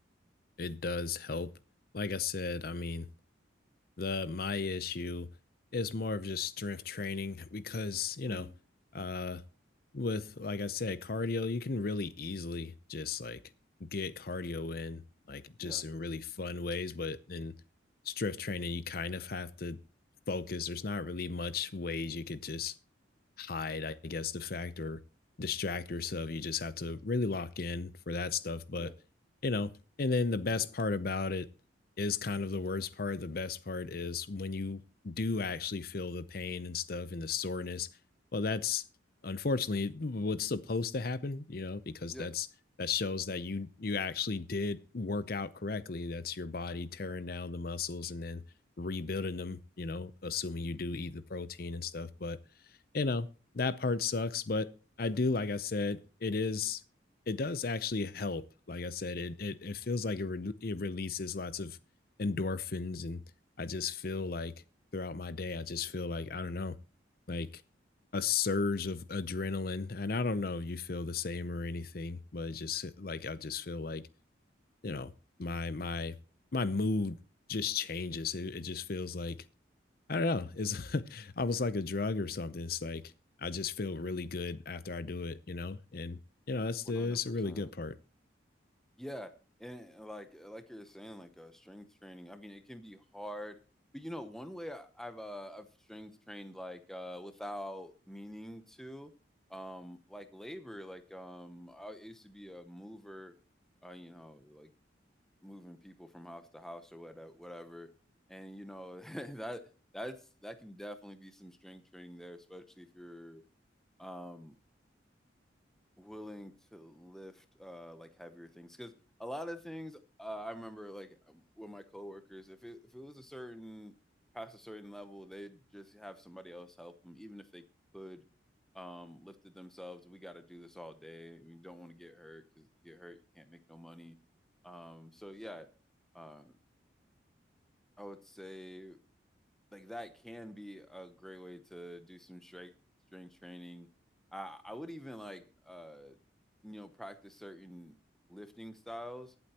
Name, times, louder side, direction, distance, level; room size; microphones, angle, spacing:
voice 1, 0.6-1.5 1.9-3.1 4.0-5.3 5.7-8.5 8.9-9.4 9.9-13.4 13.8-15.0 15.3-17.5 18.0-19.8 20.3-22.8 23.4-25.0 25.4-28.9 29.4-31.5 32.0-37.9 38.3-38.8 39.2-42.5 42.8-48.4 48.8-52.4 52.9-53.3 53.5-54.7 55.0-56.8 57.3-61.8 62.2-63.2 63.6-64.5 64.9-66.8 67.3-67.6 68.1-74.0 74.8-75.1 75.4-76.2 76.5-77.2 77.5-79.4 80.1-83.0 83.4-86.2 86.5-88.0, left 4 dB, 50° left, 0.6 m, -35 dB
voice 2, 86.9-87.7 89.0-93.6 93.9-99.1 99.5-103.3 103.8-104.7 105.4-107.9 108.3-109.6 109.9-113.4 114.0-114.5 116.0-118.9 119.2-123.9 124.3-127.7 127.9-128.2 128.7-134.2 134.6-135.7 136.1-136.6 138.0-139.0 139.7-142.7 143.1-143.9 144.3-146.2 146.6-148.0 148.3-149.3, equal, ahead, 0.8 m, -46 dB
23.0 x 7.9 x 2.9 m
head